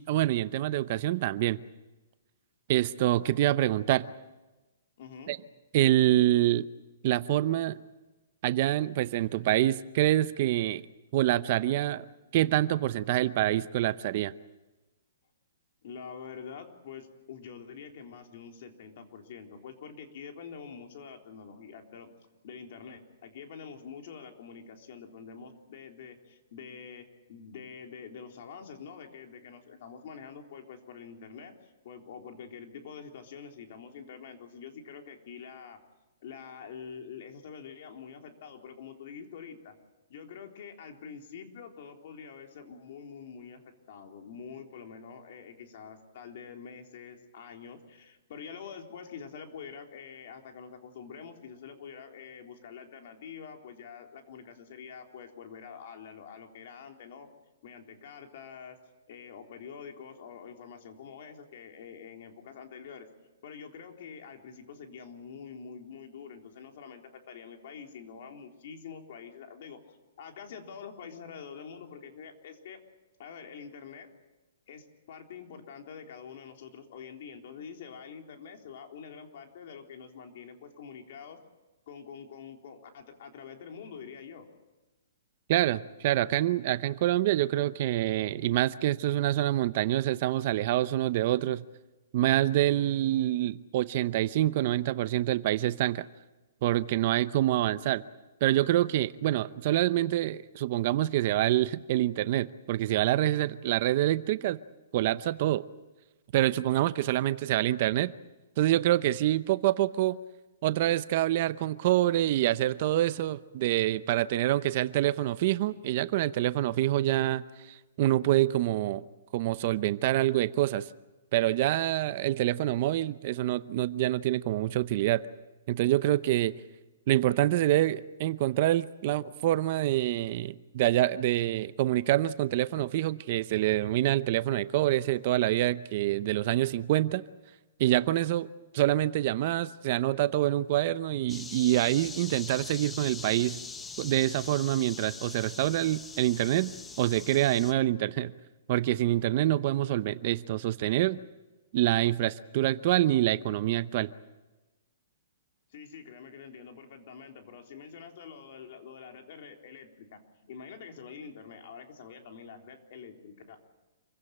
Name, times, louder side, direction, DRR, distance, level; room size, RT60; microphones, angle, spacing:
voice 1, 0.1-1.6 2.7-4.1 5.3-5.4 5.7-6.7 7.0-7.8 8.4-10.8 11.1-12.1 12.3-14.3 85.5-91.6 92.1-96.1 96.6-98.0 98.4-104.6 104.9-105.6 106.3-108.1 108.6-110.2 110.6-119.0 119.3-120.9 121.3-125.3 125.7-126.5 127.1-137.2 137.8-138.5 138.7-143.6 144.0-148.3 148.7-151.2 151.7-154.1, right 14 dB, 45° right, 15 dB, 0.7 m, -26 dB
voice 2, 5.0-5.3 11.6-11.7 12.2-12.3 15.8-22.1 22.4-35.8 36.2-39.7 40.1-43.6 43.9-57.3 57.6-58.8 59.1-63.1 63.4-72.8 73.2-74.1 74.7-81.4 81.9-84.5 155.7-163.6, left 6 dB, 50° left, 3 dB, 3.8 m, -46 dB
sound 1, 141.3-147.7, left 4 dB, 10° left, 1.0 m, -43 dB
27.0 x 16.0 x 8.9 m, 1.1 s
hypercardioid pair, 155°, 0 cm